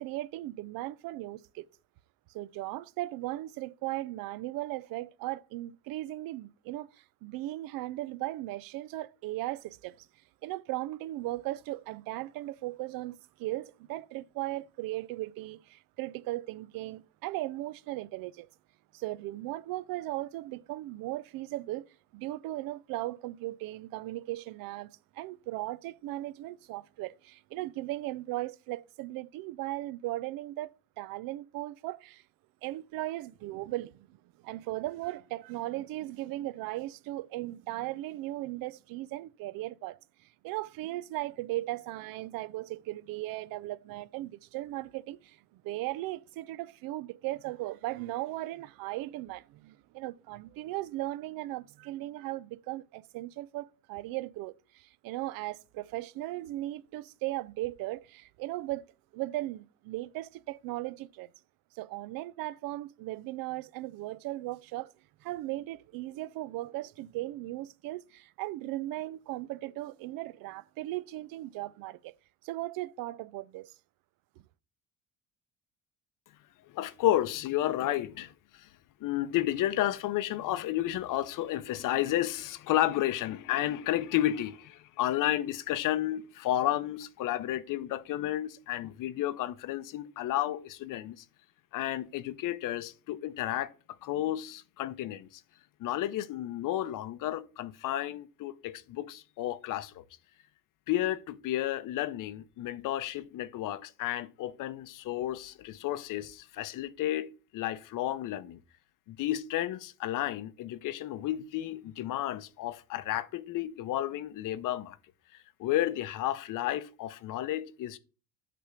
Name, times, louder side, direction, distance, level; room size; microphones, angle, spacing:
voice 1, 0.0-1.7 2.3-10.1 10.4-18.5 18.9-21.9 22.1-24.9 25.1-30.7 31.0-32.2 32.6-40.0 40.4-58.8 59.1-61.3 61.8-64.9 65.2-72.1 72.4-73.7, right 17 dB, 75° right, 0.5 m, -37 dB
voice 2, 76.7-78.7 79.0-91.2 91.7-93.7 94.0-95.4 95.8-100.0 100.9-108.6 109.1-115.0 115.3-118.0, left 13 dB, 60° left, 0.7 m, -32 dB
8.4 x 3.5 x 6.6 m
cardioid pair, 110°, 35 cm